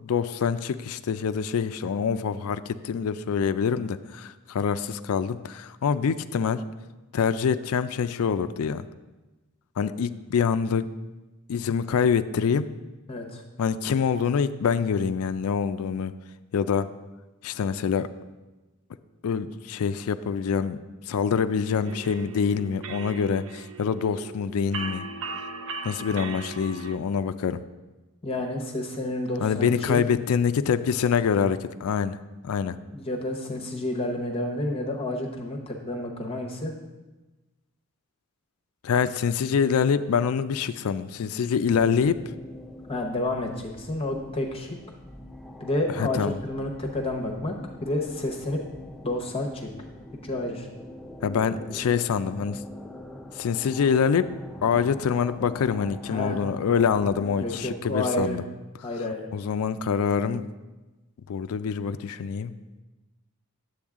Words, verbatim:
Dost'tan çık işte ya da şey işte onu on falan fark ettiğimi de söyleyebilirim de kararsız kaldım. Ama büyük ihtimal tercih edeceğim şey şey olurdu ya. Hani ilk bir anda izimi kaybettireyim. Evet. Hani kim olduğunu ilk ben göreyim yani ne olduğunu ya da işte mesela öl şey yapabileceğim, saldırabileceğim bir şey mi değil mi ona göre ya da dost mu değil mi? Nasıl bir amaçla izliyor ona bakarım. Yani seslenirim Hani dosttan beni çık kaybettiğindeki tepkisine göre hareket. Aynen, aynen. ya da sinsice ilerlemeye devam ederim ya da ağaca tırmanıp tepeden bakarım hangisi? Eğer sinsice ilerleyip ben onu bir şık sandım. Sinsice ilerleyip Ha, devam edeceksin o tek şık. Bir de he ağaca tamam. tırmanıp tepeden bakmak. Bir de seslenip dosttan çık. Üçü ayrı. Ya ben şey sandım hani sinsice ilerleyip ağaca tırmanıp bakarım hani kim Ha, olduğunu. Öyle anladım o iki yok yok şıkkı o bir sandım. ayrı. Ayrı O ayrı. zaman kararım burada bir bak düşüneyim.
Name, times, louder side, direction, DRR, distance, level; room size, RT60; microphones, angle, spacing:
voice 1, 0.0-6.6 7.1-8.9 9.8-10.9 11.5-12.7 13.6-16.2 16.5-16.9 17.4-18.1 19.2-20.8 21.1-25.1 25.8-27.6 29.4-32.8 38.8-42.2 45.9-46.4 51.2-52.6 53.3-54.3 54.6-58.4 59.3-60.5 61.3-62.5, left 6 dB, 70° left, 12 dB, 0.4 m, -25 dB
voice 2, 13.1-13.4 28.2-30.0 32.9-36.7 42.9-44.8 45.6-47.5 47.8-48.6 49.0-49.7 50.2-50.7 56.1-56.4 57.4-58.4 58.8-59.3, left 1 dB, 25° left, 2 dB, 0.8 m, -30 dB
sound 1, 21.8-27.0, right 4 dB, 65° right, 0.6 m, -38 dB
sound 2, 41.7-57.8, left 1 dB, ahead, 0.4 m, -43 dB
10.0 x 7.9 x 3.6 m, 1.2 s
head